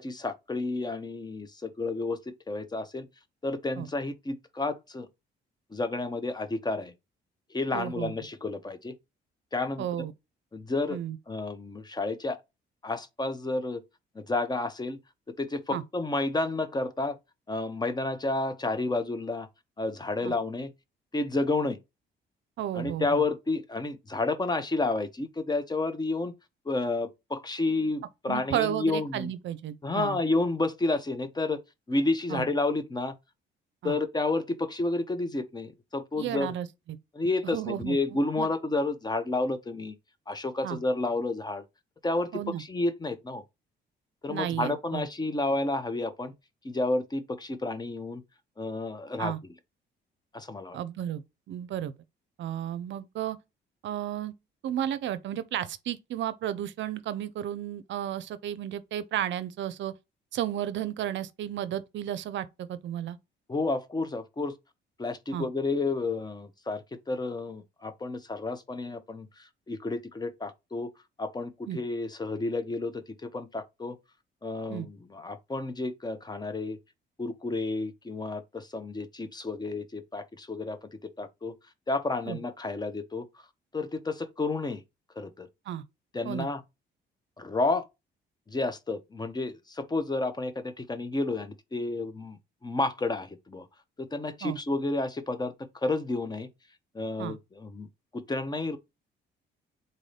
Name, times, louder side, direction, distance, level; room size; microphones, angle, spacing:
voice 1, 0.0-3.1 3.4-5.1 5.7-6.9 7.5-8.9 9.5-9.8 10.5-11.0 11.3-12.4 12.8-13.8 14.1-15.0 15.4-17.2 17.5-19.5 19.8-20.7 21.1-21.8 22.7-26.3 26.7-29.3 29.8-31.6 31.9-33.2 33.8-36.5 37.1-39.9 40.3-41.6 42.0-43.4 44.2-46.3 46.6-48.2 48.6-49.3 50.3-50.8 63.5-64.5 65.0-70.9 71.2-74.0 74.4-76.8 77.2-81.5 81.9-83.3 83.7-84.8 85.2-85.5 86.1-86.6 87.4-87.9 88.5-93.7 94.0-96.5 96.9-97.9 98.1-98.8, left 2 dB, 20° left, 0.6 m, -31 dB
voice 2, 7.7-8.1 9.8-10.1 10.9-11.2 15.7-15.8 20.2-20.3 22.6-23.2 28.3-30.2 32.3-32.5 33.8-34.0 36.2-37.0 37.4-38.5 40.6-40.8 42.3-42.6 44.3-45.1 49.2-49.4 50.7-51.9 52.4-53.4 53.8-54.3 54.6-59.9 60.3-63.2 65.3-65.5 71.7-71.8 74.7-74.9 82.3-82.4 85.7-85.8 86.2-86.5 94.4-94.6 97.2-97.3, right 11 dB, 70° right, 0.5 m, -33 dB
4.0 x 2.6 x 3.2 m
cardioid pair, 90°, 20 cm